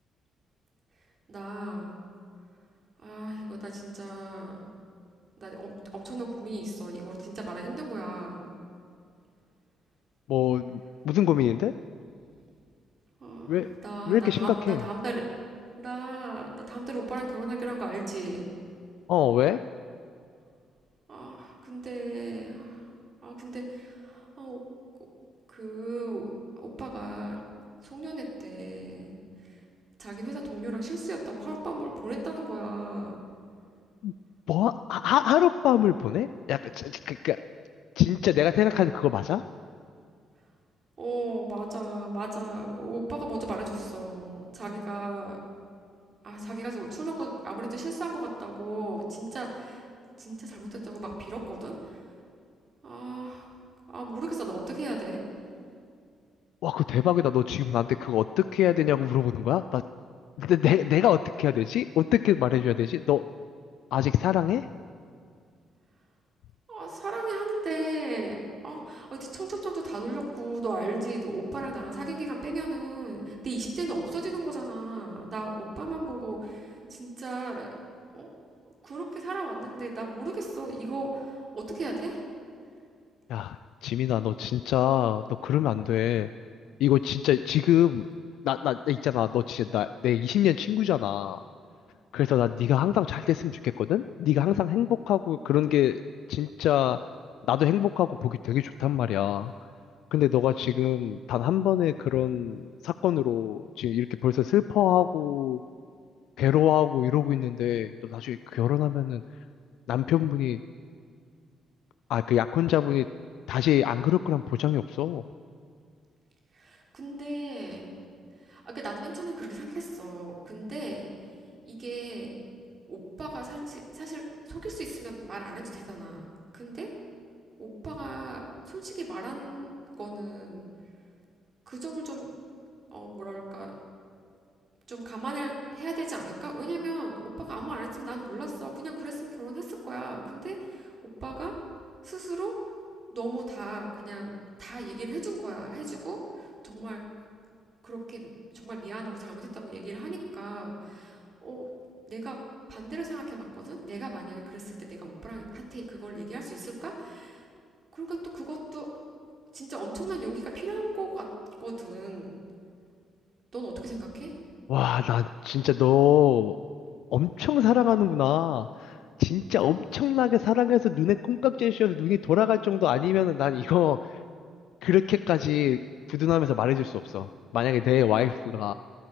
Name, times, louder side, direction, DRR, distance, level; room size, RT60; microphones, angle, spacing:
voice 1, 1.3-2.0 3.0-4.7 5.4-8.4 13.2-15.2 15.8-18.5 21.1-22.9 23.2-24.6 25.5-26.3 26.6-27.4 27.8-29.6 30.0-33.2 41.0-45.4 46.2-49.9 50.2-52.1 52.8-53.5 53.9-55.2 66.7-77.7 78.1-78.3 78.8-82.2 85.9-86.0 92.4-92.6 116.5-117.9 118.4-121.1 121.6-122.3 122.9-126.2 126.5-126.9 127.6-129.7 130.0-130.7 131.7-132.3 132.9-133.7 134.9-141.5 142.0-142.5 143.1-147.0 147.8-148.3 148.5-151.6 152.1-152.4 152.7-157.5 157.9-158.9 159.5-161.3 161.6-162.3 163.5-164.3, right 2 dB, 45° right, -1 dB, 5.6 m, -36 dB
voice 2, 10.3-11.7 13.5-13.7 14.1-14.8 19.1-19.6 34.0-34.1 34.5-37.4 38.0-39.4 56.6-59.8 60.4-63.2 63.9-64.7 83.3-86.3 86.8-88.1 88.4-91.4 92.1-96.0 96.3-97.0 97.5-99.5 100.1-105.6 106.4-109.2 109.9-110.6 112.1-113.1 113.5-115.2 164.7-166.6 167.1-174.2 174.8-175.8 176.1-178.7, left 12 dB, 85° left, 13 dB, 0.4 m, -24 dB
22.5 x 19.5 x 6.2 m, 2.3 s
cardioid pair, 90°, 0 cm